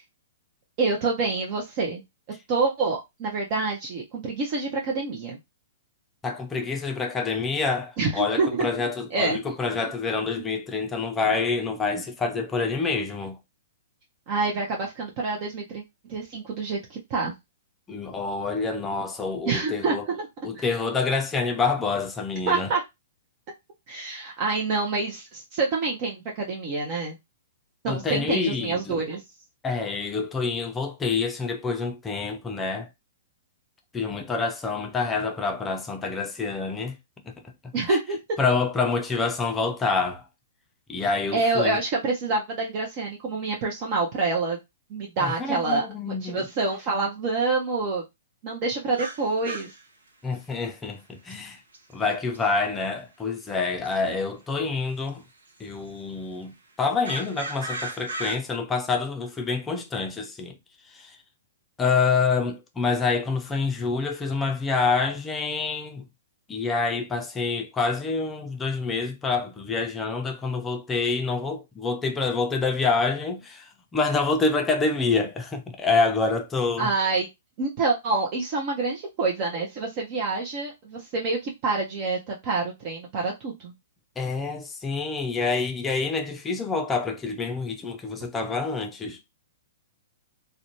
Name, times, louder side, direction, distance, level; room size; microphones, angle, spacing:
voice 1, 0.8-2.0 2.5-5.4 8.0-8.7 9.1-9.4 10.4-10.5 14.3-15.8 16.1-17.3 19.5-20.3 20.6-20.7 22.5-22.8 23.9-27.1 27.8-29.2 37.7-38.2 41.3-44.6 44.9-48.0 48.4-49.7 76.8-77.3 77.6-83.7, right 3 dB, 40° right, 0.6 m, -27 dB
voice 2, 6.2-13.4 17.9-20.0 20.4-22.7 27.9-29.0 29.6-32.9 33.9-37.0 37.2-37.3 37.9-38.0 38.4-40.2 40.9-41.8 45.2-46.5 50.2-51.6 51.9-55.2 55.6-56.5 56.8-60.6 60.9-61.2 61.8-66.0 66.5-76.9 84.2-89.2, left 4 dB, 15° left, 0.5 m, -27 dB
sound 1, 48.9-49.8 51.3-51.4 51.7-51.8 52.3-52.4 53.8-53.9 55.1-55.2 57.0-58.4, right 2 dB, 80° right, 0.6 m, -34 dB
2.5 x 2.1 x 2.9 m
hypercardioid pair, 120°, 0 cm